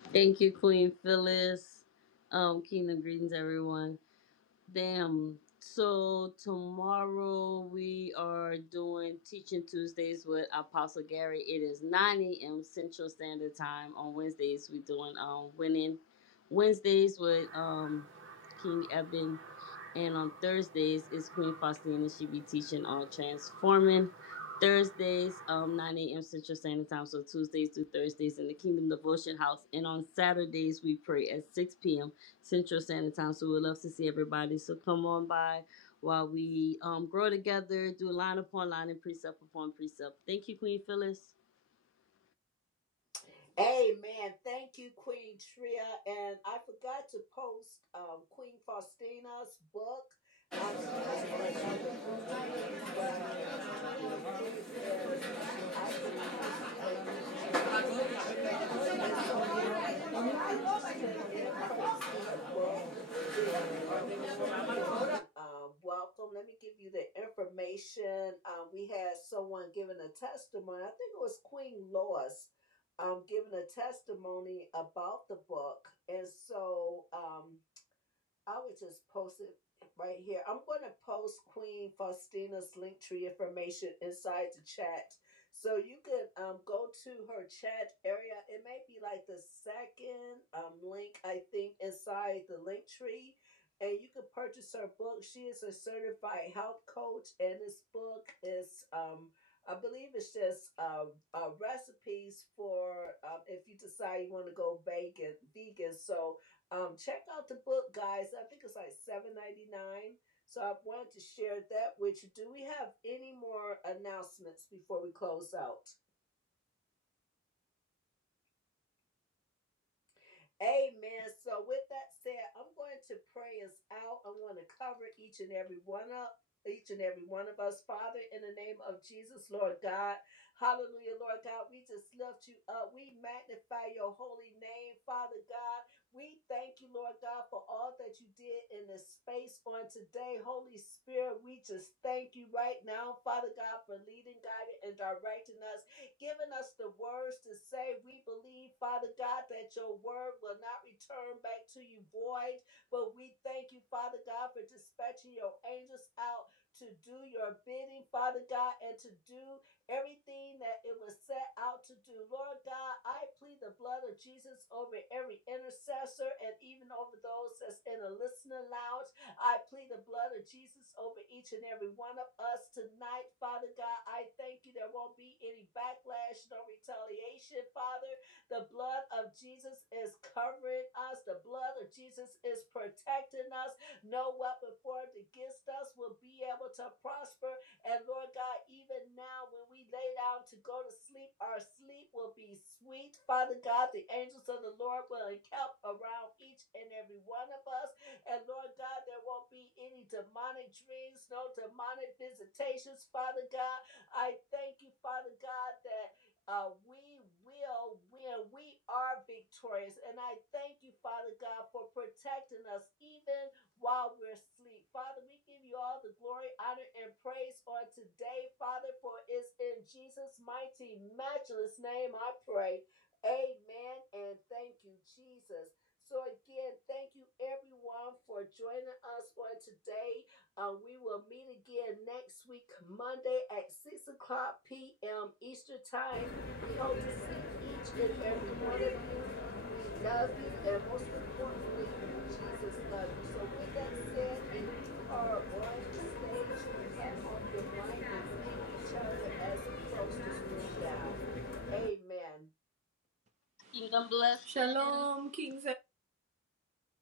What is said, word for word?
Thank you, Queen Phyllis. Um, kingdom greetings, everyone. Damn. So tomorrow we are doing Teaching Tuesdays with Apostle Gary. It is nine a.m. Central Standard Time. On Wednesdays we're doing um winning Wednesdays with um King Eben. And on Thursdays is Queen Faustina. She be teaching on transforming. Thursdays, um, nine a.m. Central Standard Time. So Tuesdays through Thursdays in the Kingdom Devotion House. And on Saturdays, we pray at six p.m. Central Standard Time. So we'd love to see everybody. So come on by while we um, grow together, do line upon line and precept upon precept. Thank you, Queen Phyllis. Amen. Thank you, Queen Tria. And I forgot to post um, Queen Faustina's book. I um, welcome. Let me give you the information. Um, we had someone giving a testimony. I think it was Queen Lois. Um, giving a testimony about the book. And so um, I would just post it right here. I'm going to post Queen Faustina's Linktree information inside the chat. So you can um, go to her chat area. It may be like the second um, link, I think, inside the Linktree. And you can purchase her book. She is a certified health coach. And this book is... Um, I believe it's just uh, uh, recipes for uh, if you decide you want to go vegan. Vegan. So um, check out the book, guys. I think it's like seven ninety-nine. So I wanted to share that with you. Do we have any more announcements before we close out? Amen. So with that said, I'm going to pray us out. I want to cover each and every one up. Each and every one of us, Father, in the name of Jesus, Lord God. Hallelujah, Lord God. We just lift you up. We magnify your holy name, Father God. We thank you, Lord God, for all that you did in this space on today. Holy Spirit, we just thank you right now, Father God, for leading, guiding, and directing us, giving us the words to say. We believe, Father God, that your word will not return back to you void, but we thank you, Father God, for dispatching your angels out to do your bidding, Father God, and to do everything that it was set out to do. Lord God, I plead the blood of Jesus over every intercessor and even over those that's in a listening lounge. I plead the blood of Jesus over each and every one of us tonight, Father God. I thank you there won't be any backlash, no retaliation, Father. The blood of Jesus is covering us. The blood of Jesus is protecting us. No weapon formed against us will be able to prosper. And Lord God, even now when we lay down to go to sleep, our sleep will be sweet. Father God, the angels of the Lord will encamp around each and every one of us. And Lord God, there won't be any demonic dreams, no demonic visitations, Father God. I thank you, Father God, that Uh, we will win. We are victorious. And I thank you, Father God, for protecting us even while we're asleep. Father, we give you all the glory, honor, and praise on today, Father, for it's in Jesus' mighty, matchless name I pray. Amen. And thank you, Jesus. So again, thank you everyone for joining us on today. Uh, we will meet again next week, Monday at six o'clock p.m. Eastern Time. We hope to see each and every one of you. We love you, and most importantly, Jesus loves you. So with that said, if you are on the stage, you have on your mic and greet each other as we close this room down. Amen. Kingdom bless. Shalom, Kings.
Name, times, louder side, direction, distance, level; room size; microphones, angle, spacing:
voice 1, 0.0-1.6 2.3-4.0 4.7-16.0 16.5-18.1 18.6-41.2 253.7-255.0, left 8 dB, 75° left, 0.3 m, -33 dB
sound 1, 17.3-25.9, right 4 dB, 65° right, 0.8 m, -50 dB
voice 2, 43.2-49.5 49.7-50.0 50.3-55.2 55.5-62.8 63.3-72.4 73.0-75.8 76.1-77.6 78.5-79.5 80.0-89.4 89.6-98.7 98.9-99.3 99.6-110.2 110.5-115.8 120.2-126.3 126.6-135.8 136.1-139.0 139.3-156.4 156.7-159.6 159.9-170.7 170.9-206.1 206.5-213.5 213.8-222.8 223.2-225.7 226.1-242.0 242.3-251.2 251.7-252.5, left 1 dB, 20° left, 1.2 m, -42 dB
sound 2, 50.5-65.2, equal, 5° left, 0.8 m, -37 dB
sound 3, 236.1-251.9, left 2 dB, 50° left, 0.8 m, -41 dB
voice 3, 254.6-255.7, right 4 dB, 35° right, 0.5 m, -35 dB
4.5 x 2.2 x 3.4 m
head